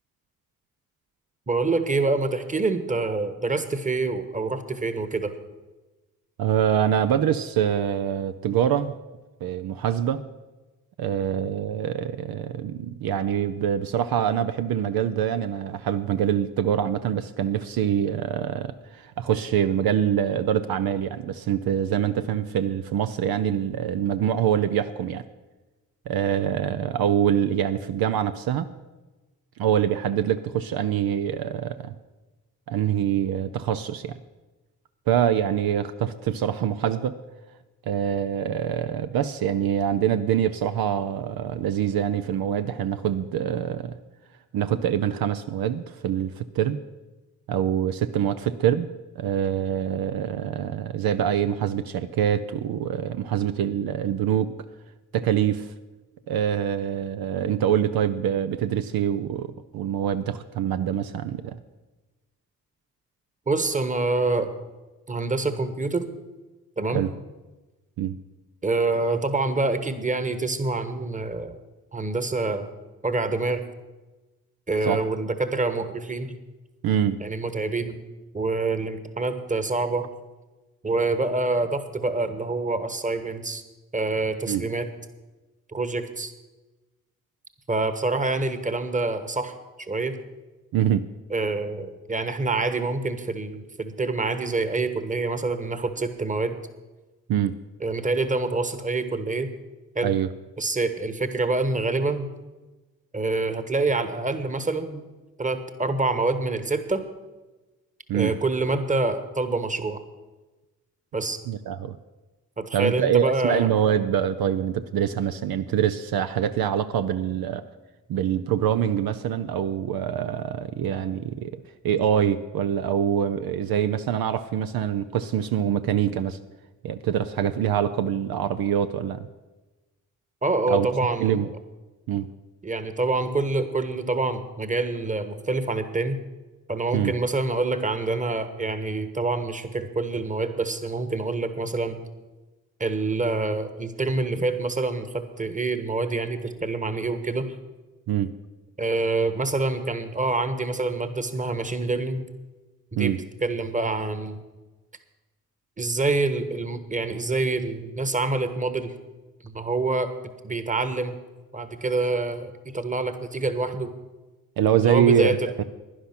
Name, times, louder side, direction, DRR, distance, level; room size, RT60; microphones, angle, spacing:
voice 1, 1.5-5.3 63.5-64.5 65.1-66.1 66.8-67.0 68.6-71.6 71.9-72.7 73.0-73.6 74.7-76.3 77.2-78.0 78.3-80.1 80.8-83.6 83.9-84.9 85.7-86.3 87.7-90.2 91.3-96.6 97.8-99.5 99.9-100.1 100.6-102.3 103.1-105.0 105.4-107.0 108.1-110.0 111.1-111.4 112.6-113.7 130.4-131.5 132.6-136.2 136.7-142.0 142.8-147.5 148.8-152.3 152.9-153.1 153.4-154.4 155.8-158.9 159.4-160.1 160.4-161.2 161.5-163.9 164.8-165.5, right 3 dB, 20° right, 10 dB, 1.3 m, -26 dB
voice 2, 6.4-8.9 9.4-10.2 11.0-25.2 26.1-28.7 29.6-31.9 32.7-34.2 35.1-37.2 37.9-44.0 44.5-46.8 47.5-48.9 49.2-54.5 55.1-55.7 56.3-61.6 66.9-67.1 68.0-68.2 74.8-75.0 76.8-77.2 84.5-84.6 90.7-91.1 97.3-97.6 100.0-100.3 108.1-108.4 111.5-112.0 112.7-117.6 118.1-126.4 126.8-129.3 130.7-130.9 131.2-131.5 132.1-132.3 136.9-137.1 148.1-148.3 153.0-153.2 164.6-165.6, right 9 dB, 75° right, 10 dB, 0.6 m, -24 dB
11.0 x 10.0 x 6.0 m, 1.2 s
supercardioid pair, 55°, 37 cm